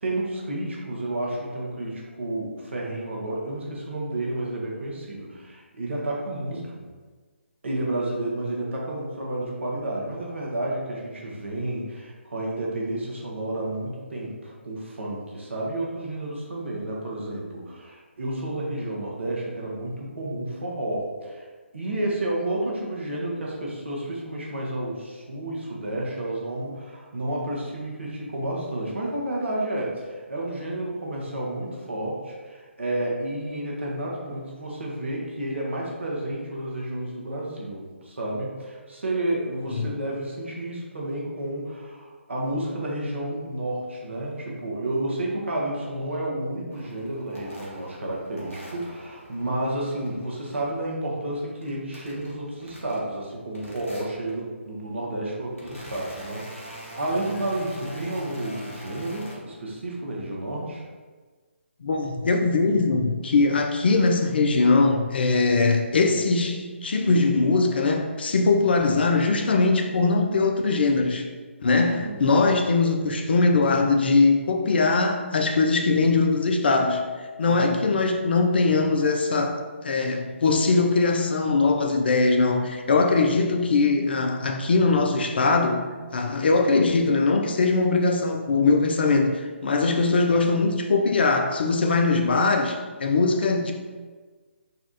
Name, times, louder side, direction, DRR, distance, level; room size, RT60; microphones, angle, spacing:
voice 1, 0.0-6.8 7.6-21.5 21.7-60.8 71.8-72.5 77.4-77.9, right 1 dB, 65° right, -3 dB, 1.1 m, -31 dB
sound 1, 46.7-50.8 51.2-53.2 53.5-54.4 55.1-59.4, equal, 90° left, 1.2 m, -43 dB
voice 2, 61.8-71.3 71.6-77.0 77.4-85.9 86.1-93.7, left 3 dB, 50° left, 3 dB, 0.5 m, -21 dB
4.1 x 2.4 x 3.9 m, 1.4 s
figure-of-eight pair, 140°, 7 cm